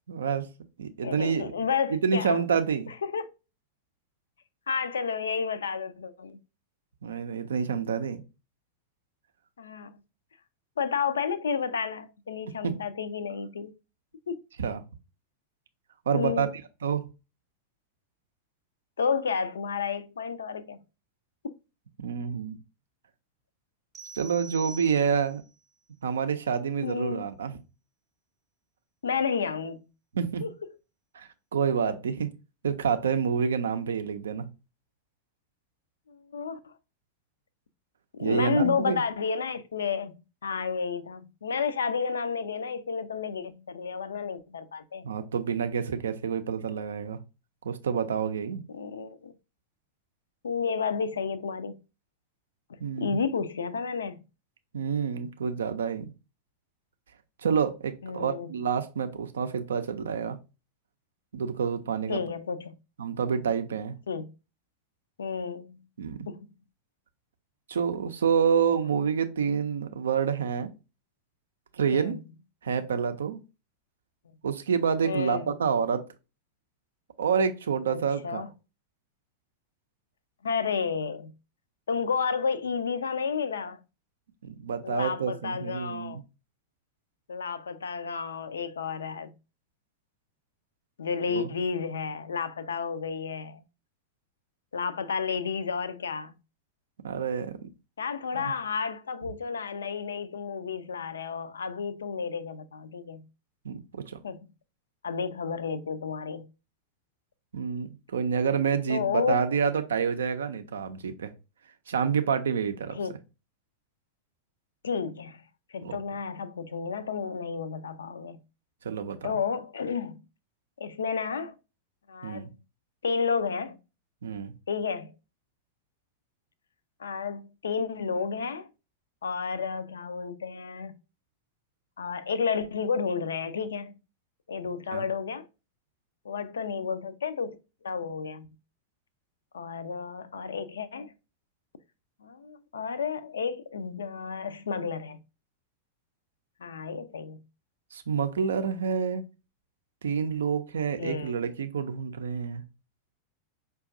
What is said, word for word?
बस इतनी बस इतनी क्या? क्षमता थी। हाँ चलो यही बता दो तुम। नहीं नहीं, इतनी क्षमता थी। हाँ बताओ पहले फिर बताना इतनी क्षमता थी कि नहीं थी। अच्छा, और बता हम्म। दिया तो? तो क्या तुम्हारा एक पॉइंट और क्या। हम्म। चलो जो भी है, हमारी शादी में जरूर हम्म। आना। मैं नहीं आऊंगी। कोई बात नहीं, फिर खाते हुए मूवी के नाम पे ये लिख देना। यही है ना मैंने दो मूवी? बता दिए ना इसलिए। हाँ यही था। मैंने शादी का नाम नहीं लिया ना इसीलिए तुमने गेस कर लिया वरना नहीं कर पाते। हाँ तो बिना कैसे कैसे कोई पता लगाएगा? कुछ तो बताओगे ही। हम्म, ये बात भी सही है तुम्हारी। हम्म। इजी पूछ लिया था मैंने। हम्म कुछ ज्यादा ही। चलो एक और हम्म। लास्ट में पूछता हूँ, फिर पता चल जाएगा। दूध का दूध पानी का ठीक है पानी। पूछो। हम तो अभी टाइप पे हैं। ठीक। हम्म। हम्म। जो सो मूवी के तीन वर्ड हैं। ट्रेन हम्म। है पहला तो, उसके बाद एक हम्म। लापता औरत, और एक छोटा सा अच्छा। गाँव। अरे तुमको और कोई इजी सा नहीं मिला। बताओ तो लापता सही। गांव। लापता गांव एक औरत जो वो लेडीज है लापता हो गई है। लापता लेडीज और क्या। अरे यार थोड़ा हार्ड सा पूछो ना नई नई तुम मूवीज ला रहे हो अभी तुम मेरे से बताओ ठीक है। पूछो। अभी खबर लेती हूँ तुम्हारी। हम्म, कोई नहीं, अगर मैं जीत बता तो दिया तो टाई हो जाएगा, नहीं तो आप जीते। शाम की पार्टी मेरी तरफ से। ठीक। ठीक है। फिर तो ओके। मैं ऐसा पूछूंगी ना तुम नहीं वो बता पाओगे। चलो बताओ। तो इसमें ना आ, हम्म। तीन लोग हैं। हम्म। ठीक है। आ, तीन लोग हैं और आ, क्या बोलते हैं आ, एक लड़की को ढूंढ रहे हैं ठीक है। ये दूसरा अच्छा। वर्ड हो गया। वर्ड तो नहीं बोल सकते दूसरा वो हो गया। और आ, और एक है आ, और एक स्मगलर है। हाँ ये सही है। स्मगलर है, तीन लोग हैं, एक हम्म। लड़की को ढूंढ रहे हैं।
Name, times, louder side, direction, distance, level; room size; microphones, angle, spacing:
voice 1, 0.1-0.5 0.8-1.5 1.9-2.9 7.0-8.2 12.5-12.7 14.6-14.8 16.1-16.5 16.8-17.1 22.0-22.6 24.2-25.4 26.0-27.6 30.1-30.5 31.1-32.3 32.6-34.5 38.2-39.0 45.0-47.2 47.6-48.6 52.8-53.2 54.7-56.1 57.4-60.4 61.3-62.2 63.0-64.0 66.0-66.3 67.7-70.7 71.8-72.2 72.6-73.4 74.4-76.0 77.2-78.4 84.4-86.2 91.3-91.5 97.0-97.7 98.3-98.5 103.6-104.2 107.5-111.3 111.9-113.0 115.8-116.0 118.8-119.3 122.2-122.5 124.2-124.5 134.9-135.0 147.9-149.2 150.0-152.6, right 6 dB, 65° right, 0.4 m, -28 dB
voice 2, 1.0-2.4 2.9-3.3 4.7-6.4 9.6-10.0 10.8-13.7 14.3-14.4 16.1-16.5 19.0-20.8 21.4-21.5 26.8-27.2 29.0-29.9 30.4-30.5 36.1-36.7 38.1-40.1 40.4-45.1 48.7-49.3 50.4-51.8 53.0-54.2 58.0-58.5 62.1-62.7 64.1-64.3 65.2-65.8 66.3-66.5 71.9-72.2 75.0-75.5 77.9-78.5 80.4-81.3 81.9-83.8 84.8-86.2 87.3-89.3 91.0-93.6 94.7-96.3 98.0-103.2 104.2-104.4 105.0-106.4 108.9-109.4 112.9-113.2 114.8-115.4 115.7-118.4 119.2-120.2 120.8-121.6 122.1-122.5 123.0-123.8 124.7-125.1 127.0-128.7 129.2-130.9 132.0-134.0 134.5-135.5 136.2-137.6 137.8-138.5 139.5-141.1 142.2-145.2 146.6-147.4 151.0-151.3, left 5 dB, 70° left, 0.3 m, -31 dB
sound 1, 23.9-25.5, right 4 dB, 15° right, 0.6 m, -45 dB
4.9 x 2.3 x 2.5 m
figure-of-eight pair, 90°, 0 cm